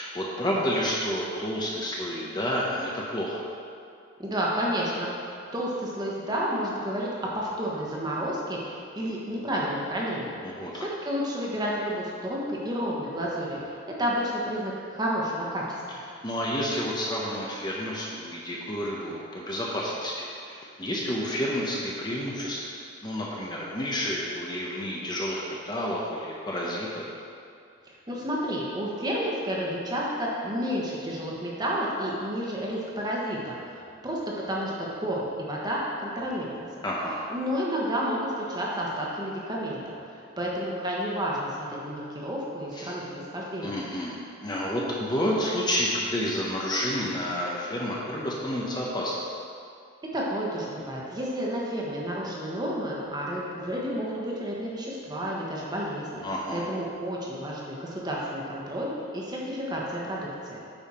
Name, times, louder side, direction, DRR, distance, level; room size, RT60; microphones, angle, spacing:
voice 1, 0.0-3.5 10.4-10.7 16.2-22.7 23.0-27.0 36.8-37.3 42.7-43.0 43.6-44.2 44.4-49.2 56.2-56.6, equal, 20° left, -4 dB, 0.8 m, -30 dB
voice 2, 4.2-7.1 7.3-10.3 10.7-13.6 14.0-15.8 27.9-34.2 34.5-36.6 37.3-39.8 40.1-43.8 50.1-60.6, equal, 20° right, -4 dB, 1.2 m, -31 dB
8.9 x 5.6 x 4.3 m, 2.4 s
head